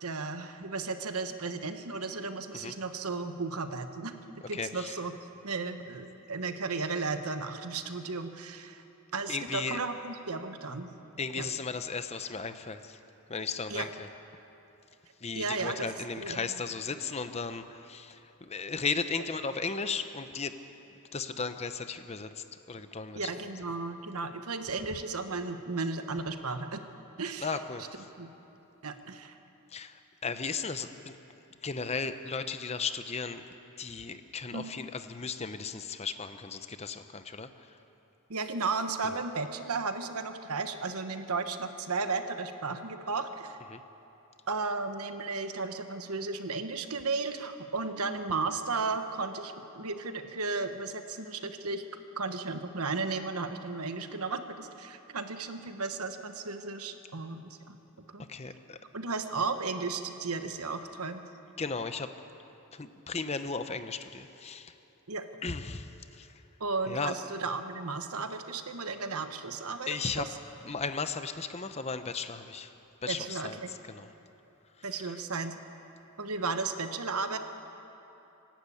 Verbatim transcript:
der Übersetzer des Präsidenten oder so, da muss man mhm. sich noch so hocharbeiten. Da okay. gibt es noch so eine, eine Karriereleiter nach dem Studium. Also irgendwie, da kommt auch die Werbung dran. Irgendwie ja. ist es immer das Erste, was mir einfällt, wenn ich daran ja. denke. Wie ja, die ja, Leute halt in dem Kreis da so sitzen und dann redet irgendjemand auf Englisch und die, das wird dann gleichzeitig übersetzt oder gedolmetscht. Ja, genau, genau. Übrigens, Englisch ist auch mein, meine andere Sprache. Ah, cool. Ja. Äh, wie ist denn das generell, Leute, die das studieren, die können auch viel, also die müssen ja mindestens zwei Sprachen können, sonst geht das ja auch gar nicht, oder? Ja, genau, und zwar beim Bachelor habe ich sogar noch drei, also neben Deutsch noch zwei weitere Sprachen gebraucht. Mhm. Äh, nämlich, da habe ich da Französisch und Englisch gewählt und dann im Master konnte ich, für, für Übersetzen schriftlich, konnte ich einfach nur eine nehmen und da habe ich dann nur Englisch genommen. Das kannte ich schon viel besser als Französisch. Und, ja, okay. Und du hast auch Englisch studiert, ist ja auch toll. Genau, ich habe primär nur auf Englisch studiert. Ja. Und ja. hast du da auch eine Masterarbeit geschrieben oder irgendeine Abschlussarbeit? Ich habe, einen Master habe ich nicht gemacht, aber einen Bachelor habe ich. Bachelor, Bachelor of Science, okay. genau. Bachelor of Science. Und wie war das, Bachelorarbeit?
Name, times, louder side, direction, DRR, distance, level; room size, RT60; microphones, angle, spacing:
voice 1, 0.0-4.2 4.5-5.1 5.4-8.8 9.1-10.9 11.3-11.4 13.7-13.9 15.3-15.9 16.1-16.6 23.1-26.8 27.2-27.6 28.2-28.3 28.8-29.4 34.5-34.7 38.3-43.6 44.5-51.8 52.2-57.8 58.1-58.3 58.9-61.2 65.1-65.2 66.6-70.3 73.1-73.7 74.8-75.6 76.2-77.4, right 4 dB, 80° right, 8 dB, 1.2 m, -34 dB
voice 2, 4.5-5.0 9.3-9.8 11.2-13.0 13.3-14.1 15.2-20.5 21.1-23.3 27.4-27.9 29.7-31.2 31.6-33.4 33.8-37.5 43.7-43.8 58.3-58.8 61.6-62.1 62.7-64.7 65.4-66.3 66.9-67.1 69.9-70.3 70.6-72.7 73.0-74.1, left 4 dB, 30° left, 10 dB, 0.7 m, -35 dB
26.0 x 12.0 x 8.5 m, 3.0 s
head